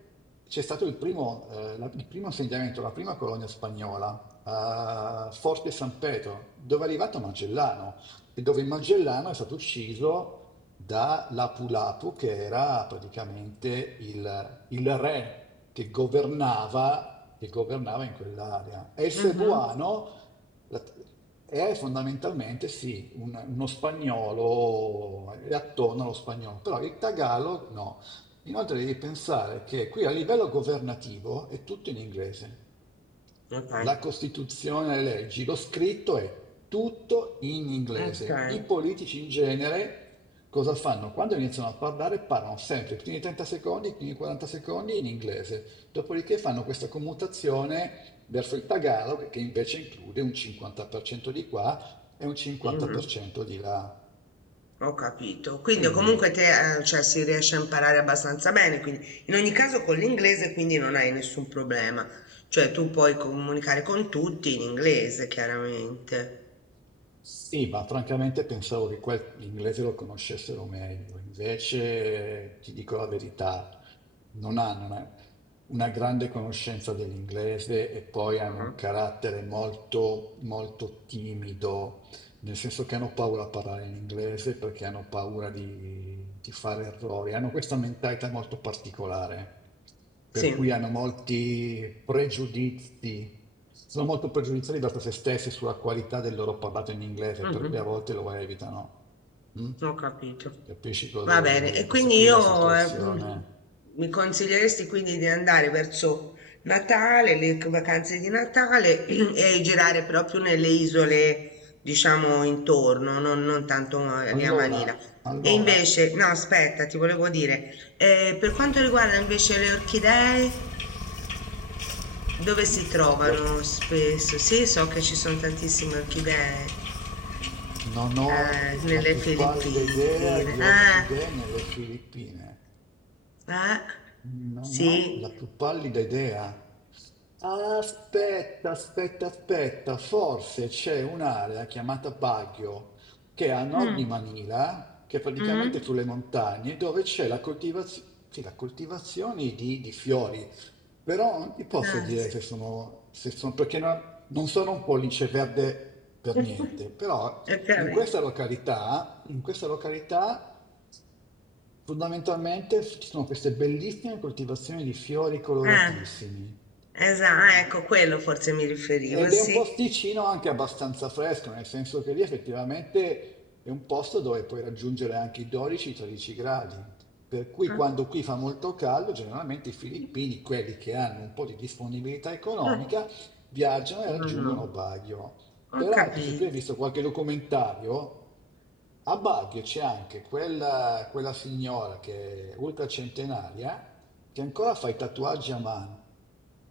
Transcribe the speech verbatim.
C'è stato il primo, eh, la- il primo insediamento, la prima colonia spagnola, a Forte San Pedro, dove è arrivato Magellano e dove Magellano è stato ucciso da Lapu-Lapu, che era praticamente il, il re che governava, che governava in quell'area. E il Mhm. Cebuano la- è fondamentalmente sì, un- uno spagnolo, è attorno allo spagnolo, però il Tagalog no. Inoltre devi pensare che qui a livello governativo è tutto in inglese. Ok, La Costituzione, le leggi, lo scritto è tutto in ok. inglese. I politici in genere cosa fanno? Quando iniziano a parlare parlano sempre i primi trenta secondi, i primi quaranta secondi in inglese, dopodiché fanno questa commutazione verso il Tagalog che invece include un cinquanta per cento di qua e un Mhm. cinquanta per cento di là. Ho capito. Quindi Quindi comunque te, eh, cioè, si riesce a imparare abbastanza bene, quindi in ogni caso con l'inglese quindi non hai nessun problema. Cioè tu puoi comunicare con tutti in inglese, chiaramente. sì, ma francamente pensavo che qua l'inglese lo conoscessero meglio, invece ti dico la verità, non hanno una, una grande conoscenza dell'inglese e poi hanno un Ah, carattere molto, molto timido, nel senso che hanno paura a parlare in inglese perché hanno paura di, di fare errori, hanno questa mentalità molto particolare, per sì, cui hanno molti pregiudizi, sono molto pregiudiziali verso se stessi sulla qualità del loro parlato in inglese, per cui a mhm, volte lo evitano. Mm? ho capito. Capisci cosa Va voglio bene. dire? E Questa quindi qui è la io, eh, mm, situazione. mi consiglieresti quindi di andare verso Natale, le vacanze di Natale e girare proprio nelle isole, diciamo, intorno, non, non tanto lì a Manila. Allora, E allora, invece, no, aspetta, ti volevo dire, eh, per quanto riguarda invece le orchidee, dove si le- trovano spesso? Sì, so che ci sono tantissime orchidee non ho eh, la nelle più pallida idea Filippine. di Ah, orchidee nelle Filippine. ah, Non ho la sì. più pallida idea. Aspetta, aspetta, aspetta, forse c'è un'area chiamata Baguio, che è a nord di Mm, Manila, che è praticamente mm, sulle montagne, dove c'è la coltivazione, sì, la coltivazione di, di fiori. Però non ti posso ah, dire sì. se sono, se sono perché no- non sono un pollice verde per niente, però Ho in capito. questa località, in questa località fondamentalmente ci sono queste bellissime coltivazioni di fiori Ah, coloratissimi. esatto, ecco, quello forse mi riferivo, Ed è un sì. posticino anche abbastanza fresco, nel senso che lì effettivamente è un posto dove puoi raggiungere anche i dodici tredici gradi. Per cui Ah, quando qui fa molto caldo, generalmente i filippini, quelli che hanno un po' di disponibilità ah, economica, viaggiano e no, raggiungono no, Baguio. ho Però non so se tu hai capito. visto qualche documentario, a Baguio c'è anche quella, quella signora che è ultracentenaria che ancora fa i tatuaggi a mano.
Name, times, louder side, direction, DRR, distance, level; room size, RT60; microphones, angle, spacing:
voice 1, 0.5-4.2 4.5-10.3 10.9-15.3 15.8-17.1 17.4-20.2 20.7-20.8 21.5-32.5 33.8-36.3 36.7-39.9 40.5-51.9 52.2-53.9 55.7-56.2 67.2-73.9 74.3-75.3 75.7-89.5 90.3-93.3 93.7-98.9 99.5-99.8 100.8-103.4 114.3-114.9 115.2-115.9 122.7-122.8 123.2-123.4 127.8-132.5 134.2-135.3 135.6-136.6 136.9-137.1 137.4-144.8 145.1-148.0 148.3-150.7 151.1-154.0 154.3-155.8 156.2-157.4 157.8-160.4 161.9-166.5 167.5-167.6 169.1-173.3 173.7-176.9 177.3-185.3 185.8-188.1 189.0-193.8 194.4-196.0, right 1 dB, 20° right, 2 dB, 0.7 m, -30 dB
voice 2, 19.1-19.6 33.5-33.9 37.9-38.6 52.6-53.0 54.8-62.1 62.5-66.3 78.6-78.7 90.4-90.6 97.4-97.8 99.8-100.5 101.3-103.2 103.9-111.4 111.8-114.9 115.4-120.6 122.4-126.7 128.3-131.0 133.5-133.8 134.7-135.1 143.7-144.0 145.4-145.8 151.8-152.1 156.3-156.7 157.5-158.0 165.6-166.0 166.9-169.6 177.7-177.8 180.0-180.1 182.6-182.8 184.1-184.6 185.7-186.4, left 3 dB, 60° left, 11 dB, 1.2 m, -23 dB
sound 1, 118.4-131.8, left 2 dB, 40° left, 2.1 m, -35 dB
22.0 x 14.5 x 9.1 m, 0.95 s
head